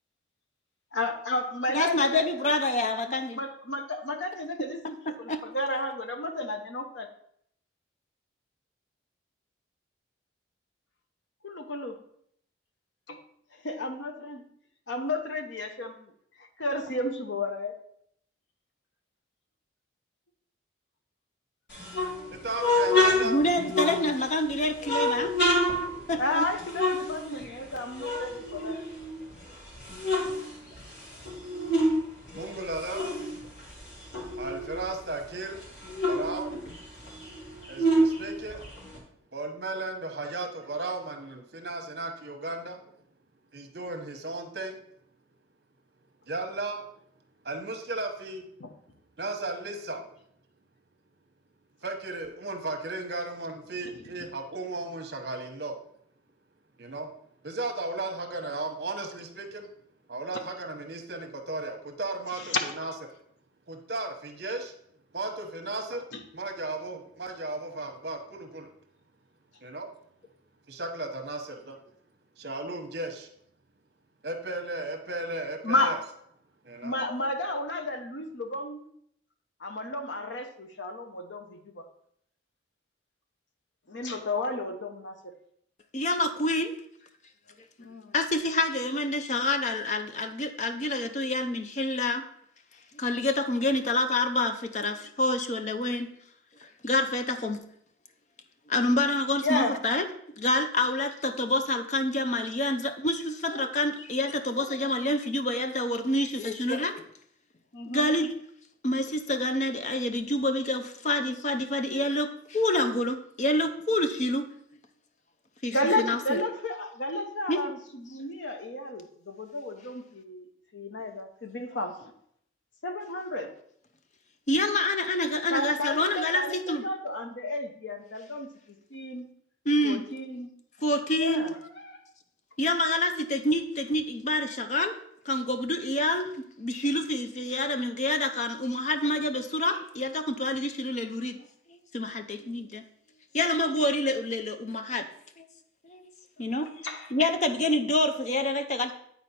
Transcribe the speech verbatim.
Uh, uh, my That's my baby brother, yeah. Makangi. Makangi, that is Pagara Hago. I'm not an Adenoka. Kulu Kulu. I'm not ready. I'm not ready. I shall curse him. Shubora. Mule, tell him Makan Bilal Kilema. Ah, I can't imagine. I'm not ready for that. الفراس تأكير براو اسمسبيكي والملن وحاجاته براو من في ناس هناك في يوغندا he's doing his own thing. يلا المشكلة في ناس لسه فكر هم فاكرين قالوا هم في في حكومة هم شغالين له you know بالذات أولاد حقنا honestly speaking أولاد حقنا من إيسترن إكواتوريا كتار ماتوا في ناصر كتار في جيش ماتوا في ناصر ما جابوه ما جابوه في أخبار كله كله you know في شكلة ناصر ده شالوه جيش إبلة إبلة إبلة ما ما ده أولاد لويس لوغون عملهم أرست وشالوهم ودهم في جوبا منه توالي ودهم ناصر يا مكوين أصل في حاجة يومين ده شغال الجيل جاتو يال من حلة كان لقيتكم جاني ثلاثة أربعة في طرف حوش ولا وين قال فيتكم أنا مبارنا قلت ما فرطاين قال أولاد تتبوصل كان جا مليان مش في فترة كان يال تتبوصل جا مليان في جوبا يال تورنيش وتشنو لا قال ما سيستا قال نادي أجري جوبا بيجا فادي فادي فادي يالو كولا نقولو يالو كول شيلو في في ناصر قال لك ساعة سبعمية إيال دبودو ودوم في في نايدا في بيلفامس سبعمية يلا أنا أنا أنا قاسلو أنا قال سيتم عند إيج يعني قالهم ستاشر أربعتاشر يلا قال سي تكنيك تكنيك إجباري شغال كان قبضوا إيال بيشيلوا في في هذا من قيادة كان أمهات ما جاب الصورة إيال تكون توالي يشيلوا للوريد في محل تكنيك ده يلا ما بوري للأمهات you know يا ده تبغاني الدور في غير ده تقال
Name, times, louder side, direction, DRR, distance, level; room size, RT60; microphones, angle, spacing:
voice 1, 1.0-2.3 3.1-4.9 5.5-7.1 11.4-12.0 13.1-13.2 13.7-14.4 14.9-15.9 16.6-17.7 26.2-28.8 48.6-48.7 62.5-62.9 66.1-66.2 75.6-76.0 76.8-78.8 79.6-81.7 83.9-85.1 87.8-88.1 99.4-99.7 107.7-108.1 115.7-117.8 118.1-120.4 120.7-122.1 122.8-123.5 125.5-128.5 128.9-129.3 129.8-130.5 131.2-131.5 131.9-132.0 146.8-147.1, left 2 dB, 80° left, 6 dB, 0.9 m, -32 dB
voice 2, 1.7-3.4 5.1-5.4 23.2-25.3 26.1-26.5 85.9-86.7 88.1-92.3 92.9-96.1 96.6-97.6 98.7-100.1 100.3-107.0 107.9-108.3 108.8-114.5 115.6-116.4 117.5-117.6 124.5-126.8 129.7-130.1 130.8-131.5 132.6-134.9 135.3-142.8 143.3-145.1 145.4-145.5 145.8-146.1 146.4-146.7 147.1-148.9, left 1 dB, 40° left, 7 dB, 0.6 m, -27 dB
sound 1, 21.7-24.4 24.8-27.7 28.0-29.3 29.7-32.0 32.3-34.8 35.2-35.3 35.5-39.0, left 1 dB, 65° left, 2.8 m, -28 dB
voice 3, 22.4-23.4 32.3-33.1 34.4-35.6 36.1-36.5 37.7-38.7 39.3-42.8 43.5-44.8 46.3-46.9 47.4-48.4 49.2-50.2 51.8-55.8 56.8-57.1 57.4-59.7 60.1-62.9 63.7-64.7 65.1-68.7 69.6-69.9 70.7-71.8 72.4-73.3 74.2-76.0 76.6-77.0, right 2 dB, 60° right, 5 dB, 1.0 m, -35 dB
9.2 x 4.2 x 4.2 m, 0.67 s
head